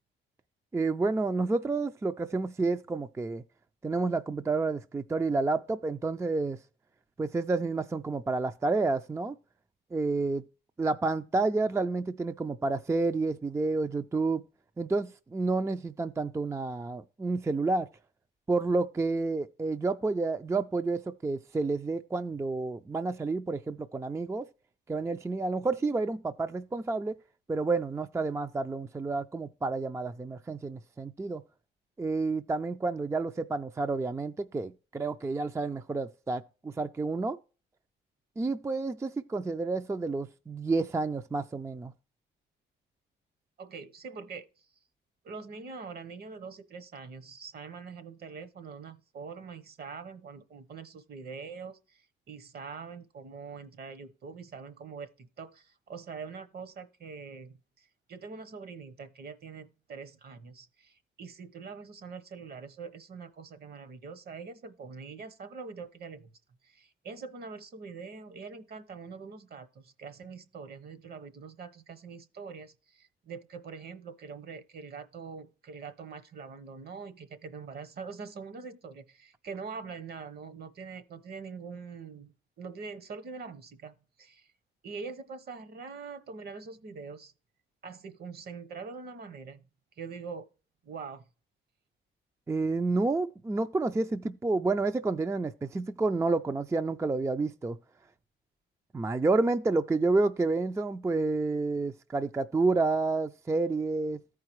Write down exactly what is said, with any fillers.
Eh, bueno, nosotros lo que hacemos sí es como que tenemos la computadora de escritorio y la laptop, entonces pues estas mismas son como para las tareas, ¿no? Eh, la pantalla realmente tiene como para series, videos, YouTube, entonces no necesitan tanto una, un celular, por lo que eh, yo apoya, yo apoyo eso que se les dé cuando van a salir, por ejemplo, con amigos que van a ir al cine, a lo mejor sí va a ir un papá responsable, pero bueno, no está de más darle un celular como para llamadas de emergencia en ese sentido. Eh, Y también cuando ya lo sepan usar, obviamente, que creo que ya lo saben mejor hasta usar que uno. Y pues yo sí considero eso de los diez años más o menos. Ok, sí, porque los niños ahora, niños de dos y tres años, saben manejar un teléfono de una forma y saben cuándo, cómo poner sus videos y saben cómo entrar a YouTube y saben cómo ver TikTok. O sea, es una cosa que yo tengo una sobrinita que ya tiene tres años y si tú la ves usando el celular, eso es una cosa que es maravillosa. Ella se pone y ella sabe los videos que a ella le gustan. Ella se pone a ver su video y a ella le encantan uno de unos gatos que hacen historias, no sé si tú la has visto, unos gatos que hacen historias de que, por ejemplo, que el hombre, que el gato, que el gato macho la abandonó y que ella quedó embarazada. O sea, son unas historias que no hablan de nada, no, no tiene, no tiene ningún, no tiene, solo tiene la música. Y ella se pasa rato mirando esos videos, así concentrada de una manera que yo digo, wow. Eh, no, no conocía ese tipo, bueno, ese contenido en específico no lo conocía, nunca lo había visto. Mayormente lo que yo veo que ven son pues caricaturas, series.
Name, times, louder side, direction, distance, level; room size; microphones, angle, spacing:
voice 1, 0.7-3.4 3.8-6.6 7.2-9.4 9.9-10.4 10.8-14.4 14.8-17.9 18.5-24.5 24.9-27.1 27.5-31.4 32.0-37.4 38.4-41.9 92.5-97.8 98.9-104.2, right 3 dB, 15° right, 0.4 m, -29 dB
voice 2, 43.6-44.5 45.2-52.0 52.3-66.3 66.6-84.5 84.8-87.3 87.8-89.6 90.0-90.5 90.8-91.2, right 5 dB, 55° right, 1.0 m, -44 dB
14.0 x 4.8 x 3.1 m
cardioid pair, 90°, 20 cm